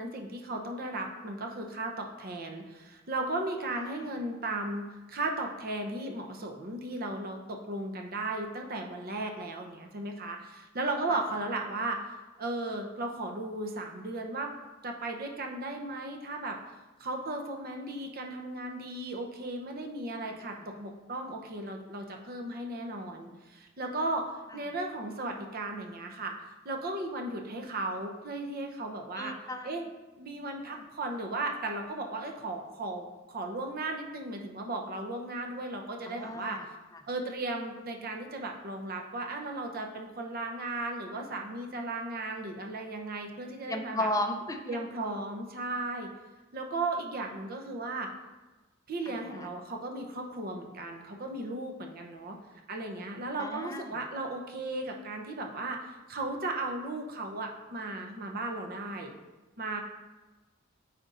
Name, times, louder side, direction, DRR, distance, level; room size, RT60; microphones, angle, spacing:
voice 1, 0.0-2.6 3.1-4.8 5.1-7.4 7.7-10.4 10.7-12.0 12.4-14.5 14.8-16.5 17.0-20.5 20.8-23.3 23.8-24.2 24.5-26.3 26.7-29.3 29.6-29.8 30.2-33.0 33.3-36.6 37.1-44.1 44.7-46.1 46.5-48.1 48.9-52.3 52.7-55.8 56.1-59.1 59.6-59.8, right 2 dB, 50° right, 3 dB, 0.7 m, -35 dB
voice 2, 20.2-20.7 29.2-29.7 30.7-30.8 36.1-36.6 43.7-44.8 49.1-49.5 53.4-54.0, left 1 dB, 20° left, 4 dB, 0.5 m, -35 dB
8.7 x 5.1 x 2.5 m, 1.2 s
head